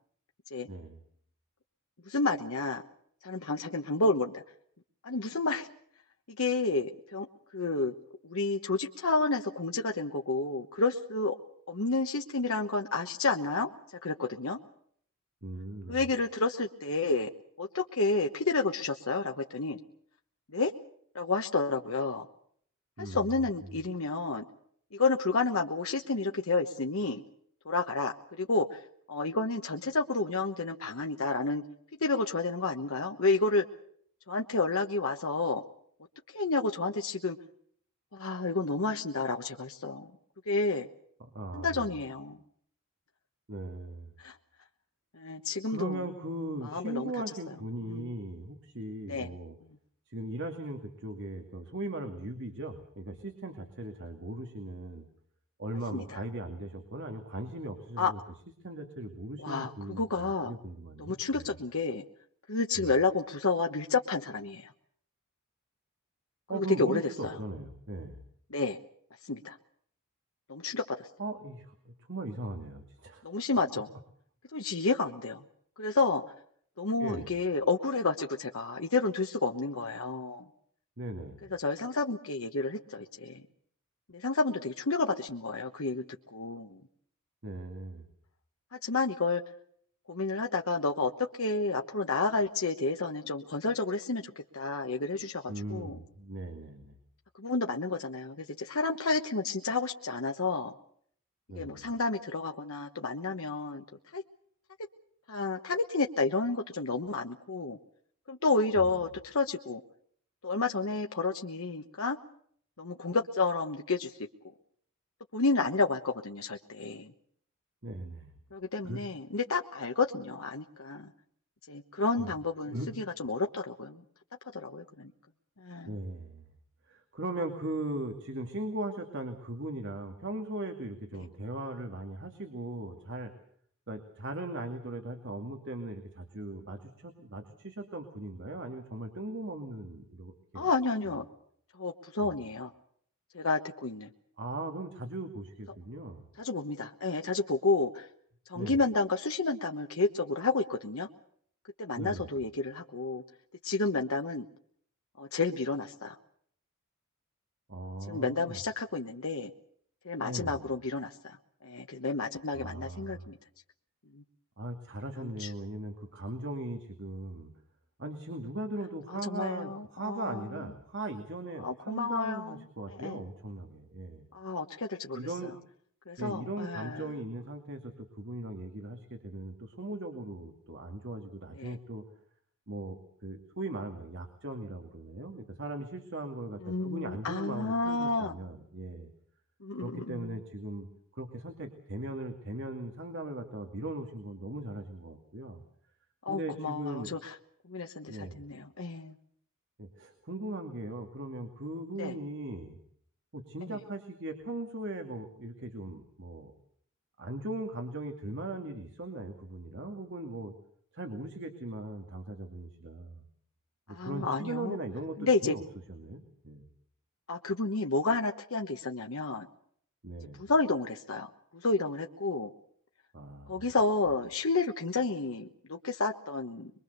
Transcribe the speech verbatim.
이제 네. "무슨 말이냐?" 자는 방 자기는 방법을 모른다. 아니 무슨 말 이게 병 그 우리 조직 차원에서 공지가 된 거고 그럴 수 없는 시스템이라는 건 아시지 않나요? 제가 그랬거든요. 그 음. 얘기를 들었을 때 "어떻게 피드백을 주셨어요?"라고 했더니 "네?" 라고 하시더라고요. "할 수 음. 없는 음. 일이면 이거는 불가능한 거고 시스템이 이렇게 되어 있으니 돌아가라. 그리고 어 이거는 전체적으로 운영되는 방안이다."라는 피드백을 줘야 되는 거 아닌가요? 왜 이거를 저한테 연락이 와서 "어떻게 했냐."고 저한테 지금 "와 이건 너무하신다."라고 제가 했어요. 그게 아 한 달 아. 전이에요. 네. 예. 그러면 지금도 그 마음을 너무 신고하신 다쳤어요. 음. 분이 혹시 네. 뭐 음. 지금 일하시는 그쪽에 그 소위 말하면 뉴비죠? 그러니까 시스템 자체를 잘 모르시는 얼마 뭐 맞습니다. 가입이 안 되셨거나 아니면 관심이 아. 없으셔서 그 시스템 자체를 모르시는 와 분인지 그거가 그게 궁금하네요. 너무 네. 충격적인 게 그 지금 네. 연락 온 부서와 밀접한 사람이에요. 아 그리고 그럼 되게 모를 수가 오래됐어요. 없잖아요. 예. 네. 맞습니다. 너무 충격받았어요. 아 이 정말 이상하네요 진짜. 너무 심하죠? 그래서 이제 이해가 안 돼요. 그래서 너무 예. 이게 억울해 가지고 제가 이대로는 둘 수가 없는 거예요. 네네. 그래서 저희 상사분께 얘기를 했죠 이제. 근데 상사분도 되게 충격을 받으신 거예요 그 얘기를 듣고. 네. 하지만 이걸 고민을 하다가 "너가 어떻게 앞으로 나아갈지에 대해서는 좀 건설적으로 했으면 좋겠다." 얘기를 해 주셔 가지고 음. 네네네. 아 그 부분도 맞는 거잖아요. 그래서 이제 사람 타겟팅은 진짜 하고 싶지 않아서 이게 뭐 네. 상담이 들어가거나 또 만나면 또 타이 타겟 아 타겟팅했다 이런 것도 좀 너무 많고 그럼 또 오히려 네. 또 틀어지고 또 얼마 전에 벌어진 일이니까 너무 공격처럼 느껴질 수 있고 또 본인은 아니라고 할 거거든요 절대. 네네. 그러기 때문에 근데 딱 알거든요. 아니까 이제 그런 네. 방법은 쓰기가 좀 어렵더라고요. 답답하더라고요 그러니까. 예. 네. 그러면 그 지금 신고하셨다는 그분이랑 평소에도 이렇게 좀 네. 대화를 많이 하시고 잘 그러니까 잘은 아니더라도 하여튼 업무 때문에 이렇게 자주 마주쳤 마주치셨던 분인가요? 아니면 정말 뜬금없는 이렇게 아 아니요, 아니요. 그 저 네. 부서원이에요 제가 듣고 있는. 아 그럼 자주 그래서 보시겠군요. 자주 봅니다. 예 자주 보고 정기 네. 면담과 수시 면담을 계획적으로 하고 있거든요. 그때 네. 만나서도 얘기를 하고 근데 지금 면담은 어 제일 미뤄 놨어요. 지금 면담을 아. 시작하고 있는데 제일 네. 마지막으로 미뤄 놨어요. 예. 그래서 맨 마지막에 만날 아. 생각입니다 지금. 음. 아 다음 주. 잘하셨네요. 왜냐면 그 감정이 지금 아니 지금 누가 들어도 아 화가 정말요? 화가 아. 아니라 화 이전에 아 고마워요. 황당하실 것 같아요 예예. 엄청나게. 예. 아 어떻게 해야 될지 이런 모르겠어요. 예 그래서 이런 예. 감정이 있는 상태에서 또 그분이랑 얘기를 하시게 되면은 또 소모적으로 또 안 좋아지고 나중에 네. 또 뭐 그 소위 말하면 뭐 약점이라고 그러나요? 그러니까 사람이 실수한 걸 갖다 그분이 음. 안 좋은 마음으로 아. 풀어줬다면 예 그렇기 때문에 음음음음음. 지금 그렇게 선택 대면을 대면 상담을 갖다가 미뤄 놓으신 건 너무 잘하신 것 같고요. 어우 근데 고마워요. 지금 저 고민했었는데 잘 네. 됐네요. 예. 네. 궁금한 게요. 그러면 네. 그분이 뭐 예. 짐작하시기에 평소에 뭐 이렇게 좀 뭐 안 좋은 감정이 들 만한 일이 있었나요 그분이랑? 혹은 뭐 잘 모르시겠지만 당사자분이시라. 뭐 아 그런 아니요. 시그널이나 이런 것도 근데 전혀 이제 없으셨나요? 예. 아 그분이 뭐가 하나 특이한 게 있었냐면 이제 네. 부서 이동을 했어요. 부서 이동을 했고 아. 거기서 신뢰를 굉장히 높게 쌓았던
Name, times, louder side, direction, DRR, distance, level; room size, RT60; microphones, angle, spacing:
voice 1, 0.7-1.0 15.4-16.1 23.0-23.4 41.2-41.9 43.5-44.1 45.7-49.6 50.1-55.1 55.6-58.2 58.6-61.5 62.8-62.9 66.5-68.2 71.2-73.2 77.0-77.3 81.0-81.4 87.4-88.0 95.5-96.9 101.5-101.8 108.8-109.0 117.8-118.3 118.8-119.0 122.2-122.3 122.7-122.9 125.8-126.5 126.9-133.3 133.9-140.7 141.0-141.2 142.2-142.4 144.4-146.2 148.5-148.8 152.0-152.4 157.7-158.6 160.2-160.7 162.5-163.3 164.6-167.5 168.0-174.2 175.1-175.5 176.2-182.0 182.7-189.1 189.8-190.9 191.2-195.6 196.3-197.1 198.1-198.4 199.8-202.8 203.3-206.5 207.2-210.5 210.9-213.2 213.9-215.6 215.9-216.6 220.0-220.4 223.1-223.7, right 1 dB, 60° right, 5 dB, 2.3 m, -39 dB
voice 2, 2.1-2.8 3.2-4.4 5.0-5.7 6.3-7.3 7.5-7.9 8.2-11.3 11.7-13.7 14.0-14.6 15.9-17.3 17.6-19.8 20.5-20.7 21.1-22.3 23.0-24.4 24.9-27.2 27.6-28.8 29.1-31.6 32.0-33.7 34.3-35.6 36.3-37.4 38.1-40.1 40.5-40.9 41.5-42.4 44.2-44.4 45.1-46.0 46.6-47.1 47.9-48.1 49.1-49.3 55.9-56.0 58.0-58.1 59.4-59.7 60.0-60.5 61.0-62.0 62.5-64.7 66.5-67.3 68.5-68.8 69.3-69.6 70.5-71.1 73.2-73.9 74.5-75.4 75.8-76.2 76.8-80.4 81.6-83.4 84.1-86.0 86.3-86.8 88.8-89.4 90.1-96.0 97.4-100.7 101.5-103.8 104.1-104.2 105.3-107.8 108.3-109.8 110.4-112.2 112.8-114.2 115.3-117.1 118.5-121.1 121.7-124.0 124.5-125.1 125.6-125.9 131.1-131.2 140.5-141.2 141.8-142.7 143.3-144.1 146.4-148.1 148.5-151.1 151.8-153.2 153.6-154.5 155.2-156.2 158.1-159.5 160.0-161.4 161.6-163.4 164.1-164.2 165.4-165.5 169.2-170.4 171.6-172.6 173.0-173.2 174.3-175.2 176.1-177.1 181.5-181.7 186.6-188.3 189.6-190.4 196.2-197.3 197.7-199.1 202.0-202.1 213.9-214.8 215.2-215.5 217.3-219.5 220.4-222.5 223.5-226.7, left 3 dB, 75° left, 3 dB, 1.2 m, -30 dB
23.5 x 23.0 x 6.7 m, 0.62 s
head